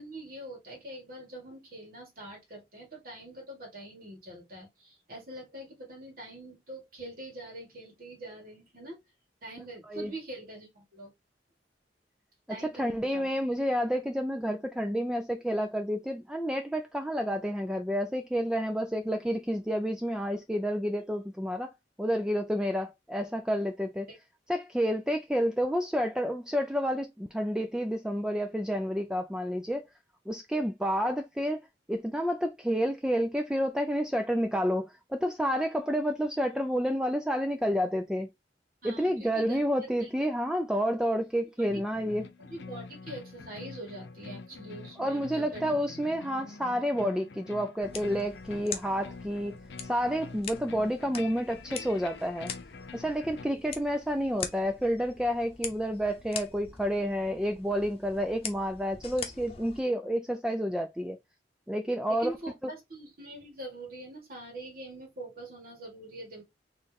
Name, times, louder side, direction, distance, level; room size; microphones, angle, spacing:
voice 1, 0.0-9.0 9.4-11.1 12.5-13.3 24.1-24.2 38.8-40.1 40.5-40.7 41.6-41.7 42.0-42.1 42.4-45.8 46.2-46.3 53.5-53.6 62.1-66.4, right 1 dB, 55° right, 2.1 m, -44 dB
voice 2, 12.6-21.7 22.0-24.1 24.5-29.8 30.3-31.6 31.9-38.3 38.8-42.2 45.0-49.6 49.8-52.5 52.9-61.2 61.7-62.4, equal, 5° right, 0.4 m, -30 dB
sound 1, 41.7-53.5, left 4 dB, 80° left, 0.5 m, -46 dB
sound 2, 47.8-59.8, left 6 dB, 35° left, 0.9 m, -44 dB
4.4 x 3.1 x 3.4 m
head